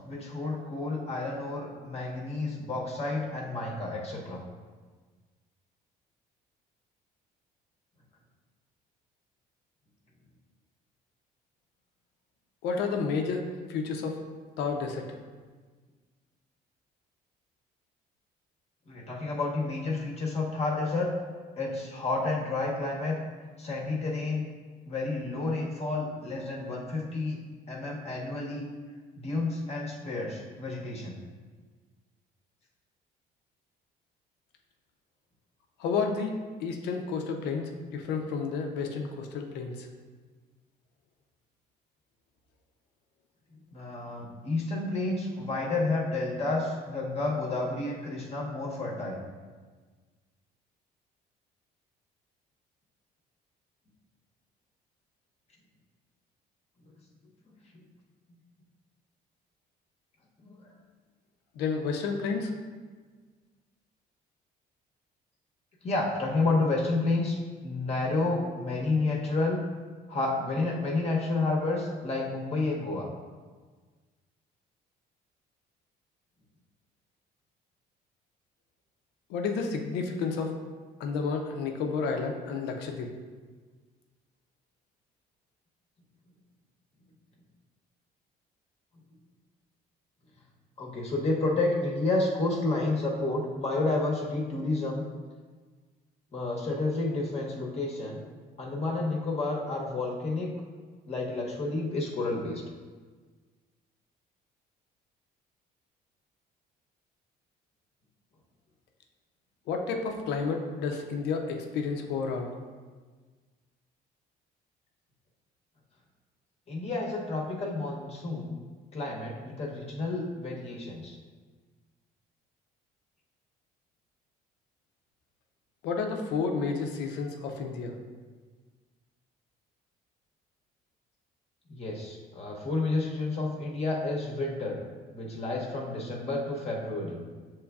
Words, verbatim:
which hold coal, iron ore, manganese, bauxite, and mica, et cetera. What are the major features of Thar Desert? Okay, talking about the major features of Thar Desert, it's hot and dry climate, sandy terrain, very low rainfall, less than one hundred fifty millimeters annually, dunes and sparse vegetation. How are the eastern coastal plains different from the western coastal plains? Uh, eastern plains wider have deltas, Ganga, Godavari, and Krishna more fertile. Then western plains, Yeah, talking about the western plains, narrow, many natural, ha- many, many natural harbors like Mumbai and Goa. what is the significance of Andaman and Nicobar Island and Lakshadweep? Okay, so they protect India's coastline, support biodiversity, tourism, uh, strategic defense location. Andaman and Nicobar are volcanic, like Lakshadweep is coral based. What type of climate does India experience overall? India has a tropical monsoon climate with a regional variations. What are the four major seasons of India? Yes, uh, four major seasons of India is winter, which lies from December to February.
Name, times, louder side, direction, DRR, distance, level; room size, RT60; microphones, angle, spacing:
voice 1, 0.0-4.4 18.9-21.2 21.6-23.2 23.6-24.5 24.9-27.4 27.7-28.7 29.2-31.2 43.7-49.2 57.7-57.8 60.4-60.7 65.8-69.7 70.1-73.1 90.8-95.0 96.3-98.2 98.6-100.5 101.1-102.6 116.7-118.6 118.9-121.2 131.7-134.8 135.1-137.2, left 2 dB, 40° left, -2 dB, 0.8 m, -30 dB
voice 2, 12.6-13.4 13.7-14.2 14.6-15.1 35.8-36.3 36.6-39.9 61.5-62.5 79.3-80.5 81.0-83.1 109.7-112.5 125.8-127.9, left 5 dB, 85° left, 3 dB, 0.6 m, -31 dB
6.9 x 3.1 x 2.3 m, 1.4 s
cardioid pair, 110°, 17 cm